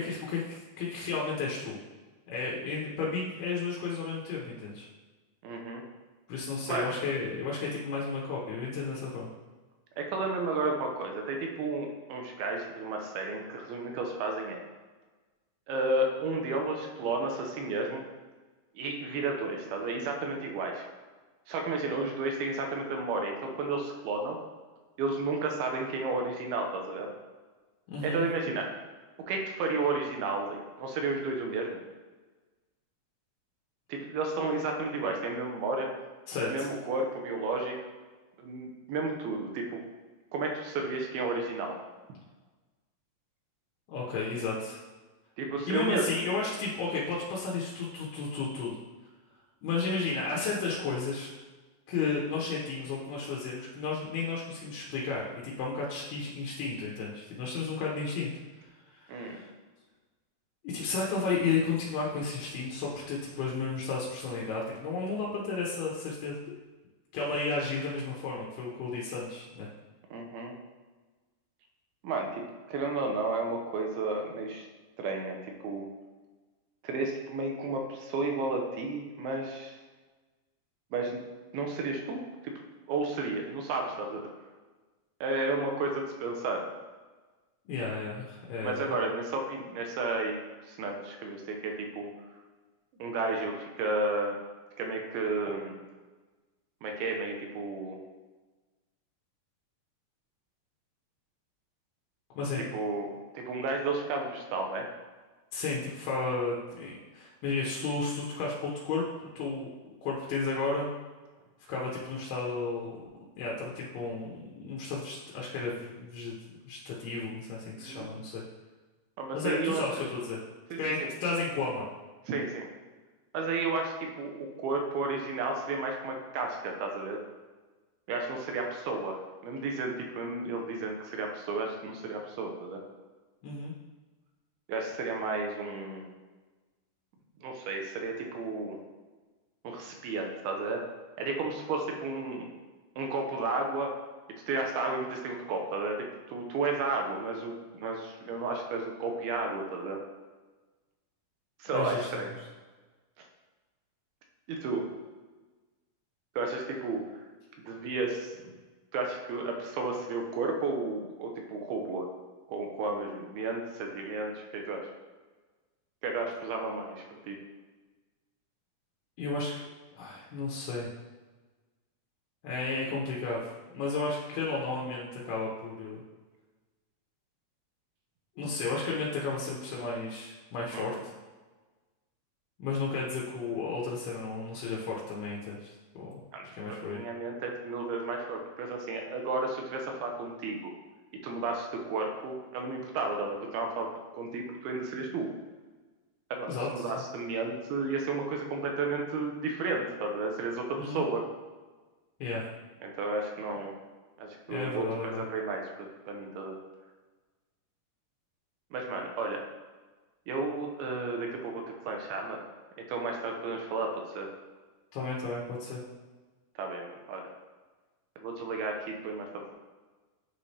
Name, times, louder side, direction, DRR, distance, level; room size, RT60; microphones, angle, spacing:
voice 1, 0.0-1.8 2.3-4.9 6.3-9.3 27.9-28.2 36.3-36.7 43.9-44.8 45.7-48.8 49.6-51.3 51.9-58.3 58.9-59.5 60.6-66.4 67.1-69.7 87.7-89.0 102.4-102.6 105.5-109.7 110.0-110.9 111.7-113.0 113.4-116.3 116.6-118.4 119.3-120.4 120.8-121.9 133.4-133.7 151.7-152.2 169.2-169.5 170.0-170.9 172.4-176.0 178.4-181.1 182.6-186.1 186.6-187.0 196.5-196.7 197.0-197.1 200.7-201.0 202.2-202.5 204.5-205.2 214.9-215.8, left 4 dB, 90° left, -4 dB, 2.9 m, -33 dB
voice 2, 5.4-5.8 6.7-6.9 10.0-14.6 15.7-18.0 18.8-20.9 21.5-24.4 25.0-27.1 28.0-28.7 29.3-31.8 33.9-35.9 36.5-37.8 38.4-39.8 40.3-41.8 45.4-46.1 59.1-59.4 70.1-70.5 72.0-72.4 72.7-74.7 75.0-75.9 76.8-79.8 80.9-81.2 81.5-82.5 82.9-84.3 85.2-86.6 88.6-90.4 90.7-92.1 93.0-94.4 94.8-95.8 96.8-98.0 102.7-104.9 117.8-118.1 119.2-119.8 120.7-121.1 122.3-122.7 123.3-127.2 128.1-132.8 134.7-136.1 137.4-138.8 139.6-140.8 141.2-142.5 143.0-143.9 144.5-150.0 151.6-152.3 153.2-153.3 154.5-154.8 156.4-157.2 157.6-158.5 158.9-162.1 162.5-164.8 166.0-167.4 180.7-181.0 186.3-190.7 191.2-193.9 194.1-195.3 196.3-201.2 202.8-203.7 204.2-206.6 208.7-209.4 210.3-212.4 212.8-214.3 216.6-217.3 218.2-219.5, right 3 dB, 85° right, 2 dB, 2.7 m, -33 dB
8.8 x 3.3 x 4.1 m, 1.3 s
omnidirectional pair, 4.3 m